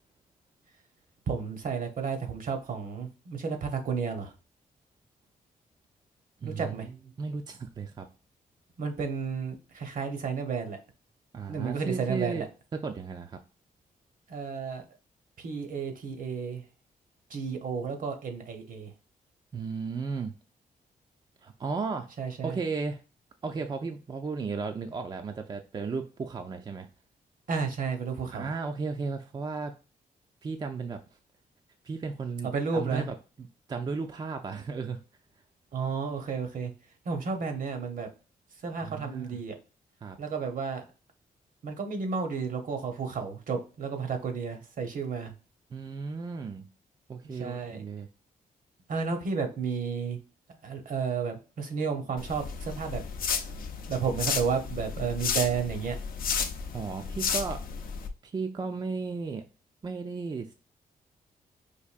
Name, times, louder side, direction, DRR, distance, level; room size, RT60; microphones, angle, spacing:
voice 1, 1.3-4.3 6.4-6.9 8.8-10.8 11.5-12.4 14.3-14.8 15.4-16.6 17.3-18.9 22.2-22.6 27.5-28.5 32.5-33.1 35.7-36.7 37.1-38.1 38.6-39.5 40.2-40.8 41.6-45.3 47.4-47.8 48.9-50.2 50.6-53.0 53.9-56.0, right 5 dB, 60° right, 5 dB, 0.8 m, -32 dB
voice 2, 6.4-8.1 11.3-13.4 19.5-20.3 21.4-22.1 22.4-23.0 23.4-26.9 28.3-29.7 30.4-31.0 31.8-35.0 38.8-39.4 40.0-40.2 45.7-46.6 47.1-48.1 56.7-57.6 58.2-59.4 59.8-60.5, right 4 dB, 30° right, 5 dB, 0.4 m, -35 dB
sound 1, 52.2-58.1, left 6 dB, 70° left, 0.5 m, -33 dB
4.6 x 2.6 x 2.4 m, 0.34 s
cardioid pair, 90°, 15 cm